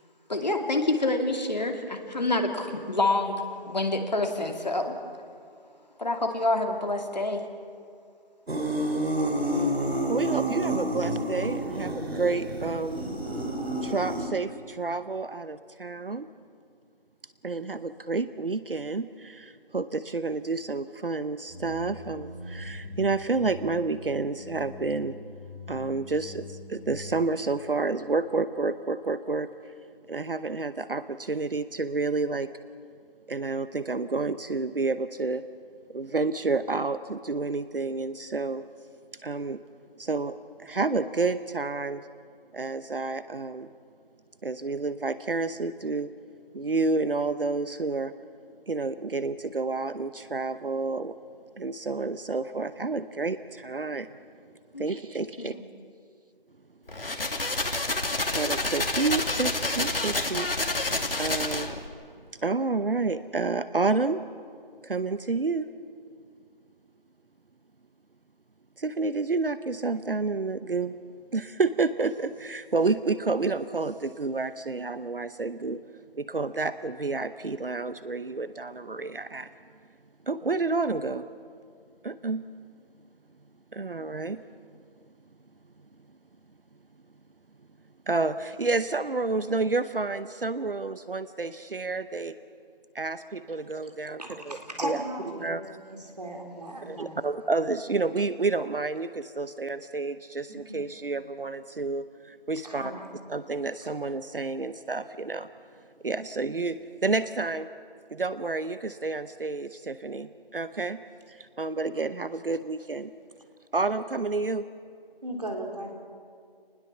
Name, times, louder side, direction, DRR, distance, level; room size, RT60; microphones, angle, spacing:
voice 1, 0.3-3.4 3.7-4.9 6.0-7.4 54.7-54.8 55.4-55.6, left 2 dB, 45° left, 4 dB, 2.4 m, -27 dB
sound 1, 8.5-14.3, right 1 dB, 85° right, 3.7 m, -29 dB
voice 2, 10.1-13.1 13.8-16.3 17.4-25.2 25.7-29.7 30.1-32.5 33.3-35.4 35.9-38.6 39.2-39.6 40.0-42.1 42.5-43.7 44.4-46.1 46.5-48.1 48.7-51.2 51.6-54.1 54.8-55.6 57.9-58.0 58.3-60.5 60.8-61.7 62.4-64.2 64.8-65.7 68.8-70.9 71.3-75.8 76.2-79.5 80.3-81.2 82.0-82.5 83.7-84.4 88.1-92.3 92.9-94.2 94.5-95.0 95.4-95.6 96.8-102.9 103.3-105.5 106.0-107.7 108.1-111.0 111.3-113.1 113.7-114.7, right 3 dB, 65° right, 13 dB, 0.9 m, -29 dB
sound 2, 21.5-27.2, left 2 dB, 10° left, 3.4 m, -42 dB
sound 3, 56.9-61.9, left 2 dB, 70° left, 2.5 m, -28 dB
voice 3, 94.2-95.6 95.9-97.1 100.5-100.8 102.6-103.1 115.2-115.9, right 1 dB, 40° right, 1 dB, 3.9 m, -36 dB
29.0 x 20.0 x 7.1 m, 2.2 s
figure-of-eight pair, 180°, 30 cm